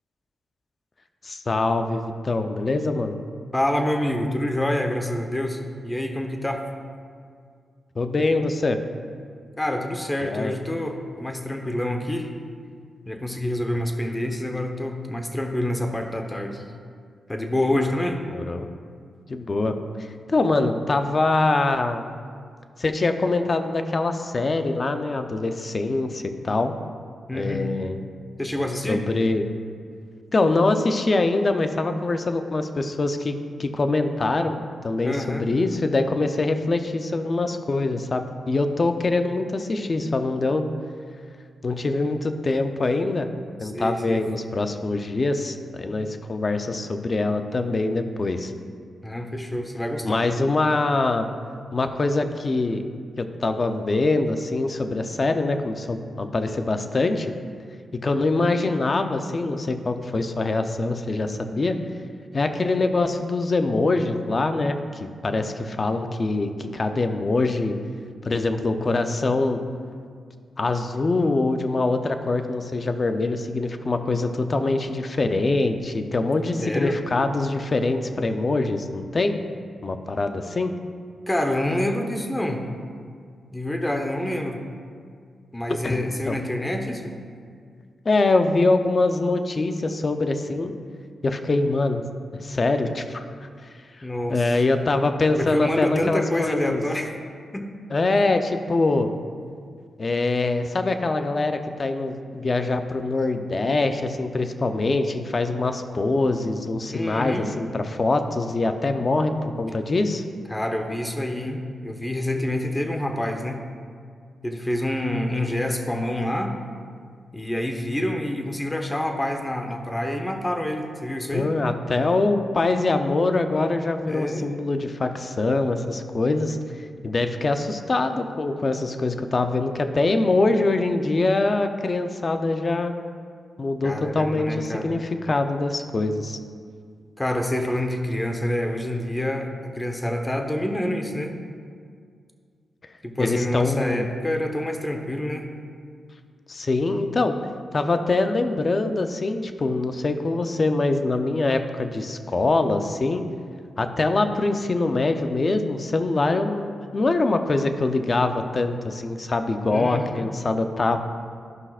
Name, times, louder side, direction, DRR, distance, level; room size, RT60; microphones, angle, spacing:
voice 1, 1.2-3.2 8.0-8.8 10.2-10.5 18.3-18.7 19.3-22.0 22.8-26.7 27.3-28.0 28.7-29.4 30.3-33.3 33.6-40.6 41.6-43.3 43.6-48.5 50.0-51.3 51.7-52.8 53.2-57.3 58.0-61.8 62.3-67.8 68.2-69.6 70.6-79.4 79.8-80.7 85.7-86.4 88.0-90.7 91.2-92.0 92.3-93.7 94.3-96.8 97.9-99.1 100.0-110.2 121.3-132.9 133.6-136.4 143.2-144.1 146.5-147.4 147.7-153.2 153.8-161.0, left 2 dB, 45° left, 7 dB, 0.6 m, -24 dB
voice 2, 3.5-6.6 9.6-12.3 13.1-16.6 17.3-18.2 27.3-27.6 28.4-29.0 35.0-35.4 43.6-44.2 49.0-50.2 76.6-77.0 81.3-82.6 83.5-84.6 85.5-87.1 94.0-94.5 95.4-97.1 97.5-97.7 106.9-107.5 110.5-113.6 114.4-116.5 117.3-121.5 124.1-124.5 133.8-134.9 137.2-141.3 143.0-145.5 159.7-160.3, left 1 dB, 15° left, 4 dB, 1.0 m, -27 dB
12.5 x 5.6 x 2.5 m, 2.1 s
cardioid pair, 60°, 0 cm